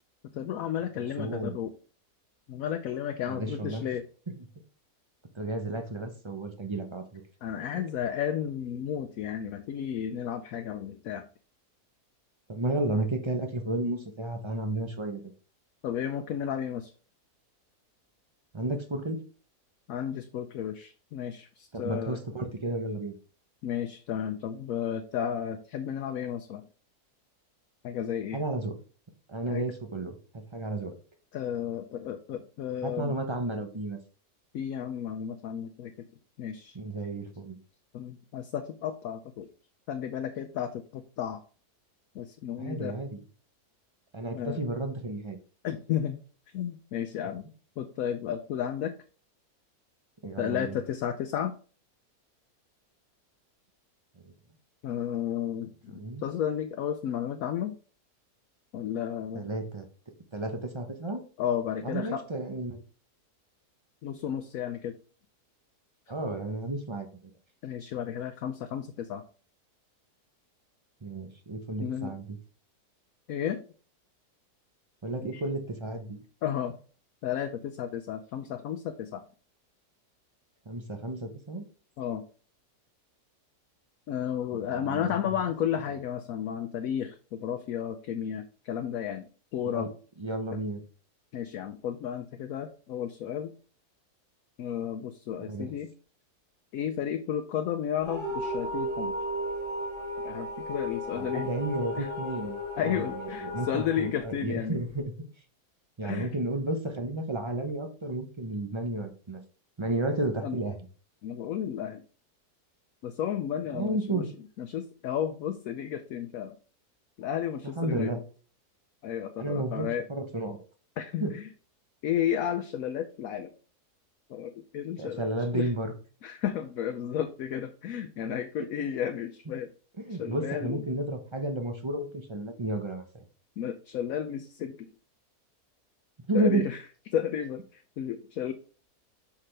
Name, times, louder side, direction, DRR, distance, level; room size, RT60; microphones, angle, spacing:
voice 1, 0.3-1.7 2.5-4.0 7.4-11.2 15.8-16.9 19.9-22.2 23.6-26.6 27.8-28.4 29.5-29.6 31.3-33.1 34.5-35.9 36.4-36.8 37.9-39.5 39.9-41.4 42.1-42.9 44.3-44.6 45.6-46.2 46.5-47.5 47.8-48.9 50.4-51.5 54.8-57.7 58.7-59.5 61.4-62.2 64.0-65.0 67.6-69.2 71.8-72.1 73.3-73.6 75.2-75.4 76.4-76.7 77.2-79.2 82.0-82.2 84.1-89.3 89.5-89.9 91.3-93.5 94.6-95.9 96.7-99.1 100.2-101.5 102.0-102.1 102.8-104.7 106.0-106.4 110.4-110.6 111.2-112.0 113.0-114.3 114.6-116.5 117.2-118.1 119.0-120.1 121.0-121.5 122.0-123.5 124.3-125.2 125.5-125.7 126.2-129.7 130.1-130.8 133.6-134.9 136.3-136.8 137.1-138.5, left 9 dB, 70° left, 6 dB, 1.0 m, -33 dB
voice 2, 1.0-1.6 3.3-3.9 5.3-7.2 12.5-15.2 18.5-19.2 21.7-23.1 28.3-28.7 29.3-30.2 30.5-30.9 32.8-34.0 36.7-37.6 42.6-43.2 44.1-45.4 50.2-50.7 55.9-56.2 59.3-59.8 60.3-61.2 61.8-62.8 66.1-67.1 71.0-72.4 75.0-76.2 80.7-81.6 84.8-85.1 89.6-89.9 90.2-90.8 95.4-95.7 101.1-105.1 106.0-109.4 109.8-110.8 113.7-114.3 117.8-118.2 119.4-120.6 121.2-121.3 125.0-125.9 130.0-133.0 136.3-136.7, right 2 dB, 25° right, 5 dB, 0.6 m, -32 dB
sound 1, 98.0-104.9, equal, 50° right, 3.4 m, -34 dB
5.9 x 5.9 x 3.3 m, 0.39 s
omnidirectional pair, 1.7 m